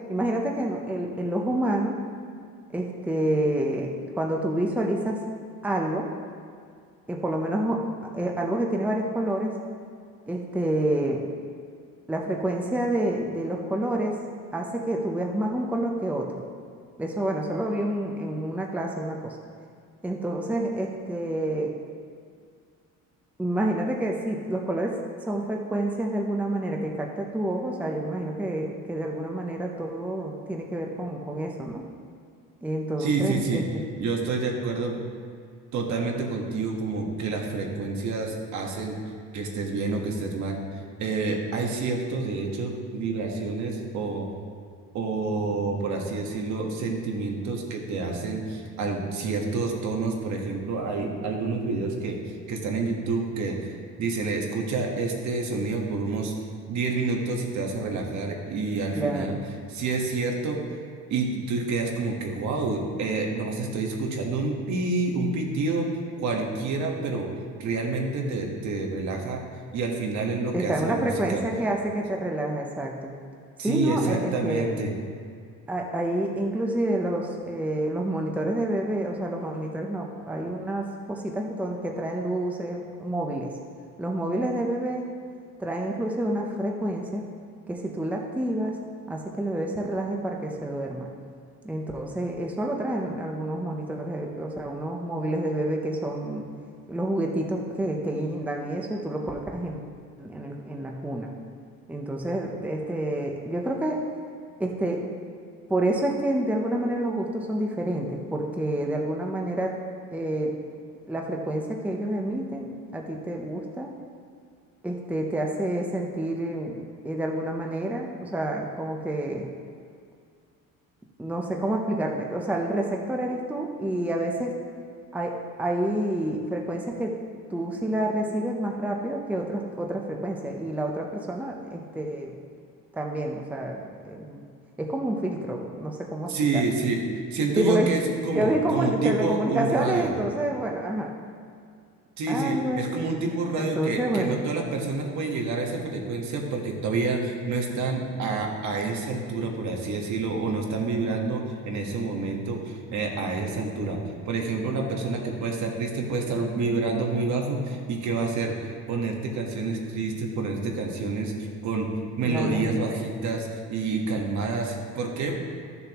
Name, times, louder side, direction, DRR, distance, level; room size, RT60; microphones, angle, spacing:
voice 1, 0.1-2.0 2.7-5.2 5.6-6.1 7.1-7.8 8.1-9.5 10.3-11.3 12.1-14.2 14.5-16.3 17.0-19.4 20.0-21.7 23.4-25.0 25.2-31.8 32.6-33.6 59.0-59.4 70.5-73.1 73.6-74.7 75.7-83.5 84.0-85.1 85.6-87.2 87.7-88.8 89.1-91.1 91.6-96.4 96.9-99.8 100.2-101.3 101.9-104.0 104.6-105.0 105.7-109.7 110.1-110.5 111.1-113.9 114.8-119.5 121.2-124.5 125.1-127.1 127.5-132.3 132.9-134.4 134.8-136.6 137.6-137.9 138.3-141.1 142.3-142.8 143.6-144.4 162.3-162.8, right 1 dB, 5° right, 0 dB, 0.7 m, -28 dB
voice 2, 33.0-33.6 34.0-35.0 35.7-39.0 39.3-44.3 44.9-52.2 52.5-56.3 56.7-59.3 59.7-60.6 61.1-65.9 66.2-67.3 67.6-69.4 69.7-71.4 73.6-74.9 136.3-137.0 137.3-140.1 142.2-154.0 154.2-161.9 162.2-165.4, right 3 dB, 60° right, 2 dB, 1.4 m, -28 dB
14.0 x 6.9 x 3.0 m, 2.2 s
cardioid pair, 125°, 33 cm